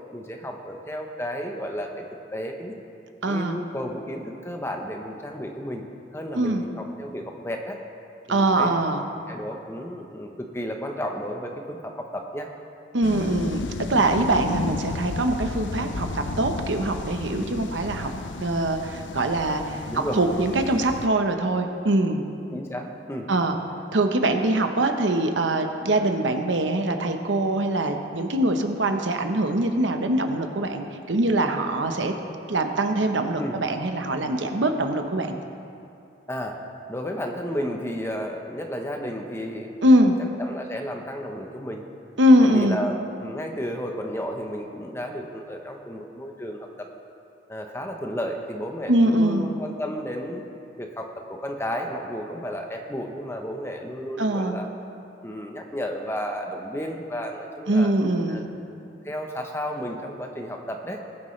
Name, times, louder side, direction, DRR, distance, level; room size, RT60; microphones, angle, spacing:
voice 1, 0.1-2.0 2.3-2.8 3.3-5.8 6.1-7.8 8.3-8.8 9.3-12.5 14.0-14.1 19.9-20.2 22.5-23.4 33.4-33.6 36.3-36.6 36.9-39.8 40.4-41.8 42.4-46.9 47.5-50.4 50.8-54.7 55.2-57.9 58.3-58.4 58.7-58.8 59.0-61.0, equal, 15° left, 3 dB, 0.8 m, -32 dB
voice 2, 3.2-3.6 6.3-6.6 8.3-9.0 12.9-18.1 18.4-19.8 20.1-22.2 23.3-23.6 23.9-32.1 32.5-35.4 39.8-40.2 42.2-42.8 48.9-49.5 54.2-54.6 57.7-58.5, right 1 dB, 90° right, 5 dB, 1.0 m, -23 dB
sound 1, 13.0-21.1, left 3 dB, 85° left, 0.5 m, -33 dB
20.0 x 9.6 x 3.3 m, 2.6 s
head